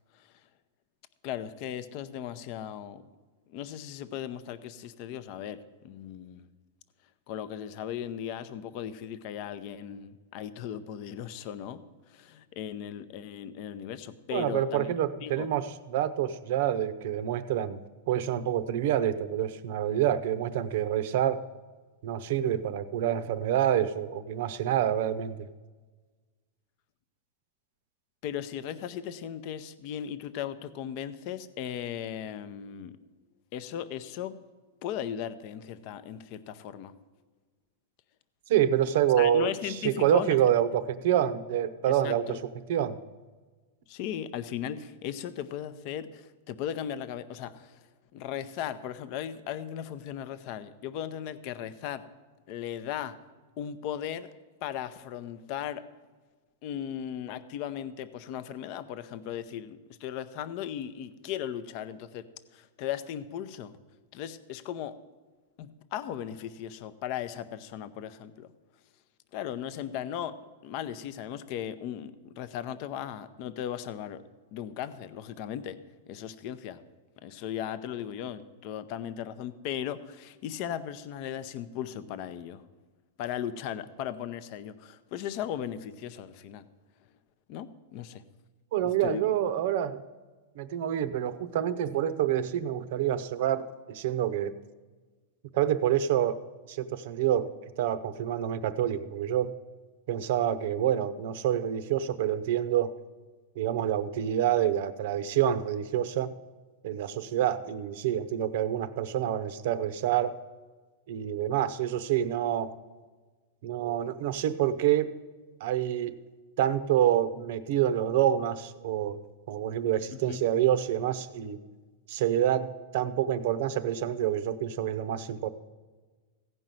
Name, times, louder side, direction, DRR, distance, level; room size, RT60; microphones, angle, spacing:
voice 1, 1.2-3.0 3.5-6.4 7.3-11.8 12.1-14.9 15.2-15.5 28.2-33.0 33.5-34.3 34.8-36.9 39.2-40.4 42.0-42.4 43.9-47.8 48.1-52.1 52.5-53.2 53.6-54.3 54.6-55.8 56.6-62.3 62.5-63.7 64.1-65.0 65.6-68.5 69.3-70.4 70.6-74.2 74.5-75.8 76.1-76.8 77.2-82.6 83.2-86.6 87.5-88.2 88.8-89.3 120.1-120.4, left 10 dB, 40° left, 13 dB, 0.6 m, -37 dB
voice 2, 14.3-17.8 18.1-21.4 22.0-25.5 38.5-39.5 39.8-42.4 42.7-43.0 88.7-90.0 90.6-94.5 95.5-96.4 96.7-99.5 100.1-102.9 103.6-106.3 106.8-110.4 111.1-112.7 113.6-115.1 115.6-116.2 116.6-119.2 119.5-121.6 122.1-125.5, right 10 dB, 55° right, 13 dB, 0.7 m, -27 dB
15.5 x 5.4 x 7.5 m, 1.3 s
supercardioid pair, 165°, 0 cm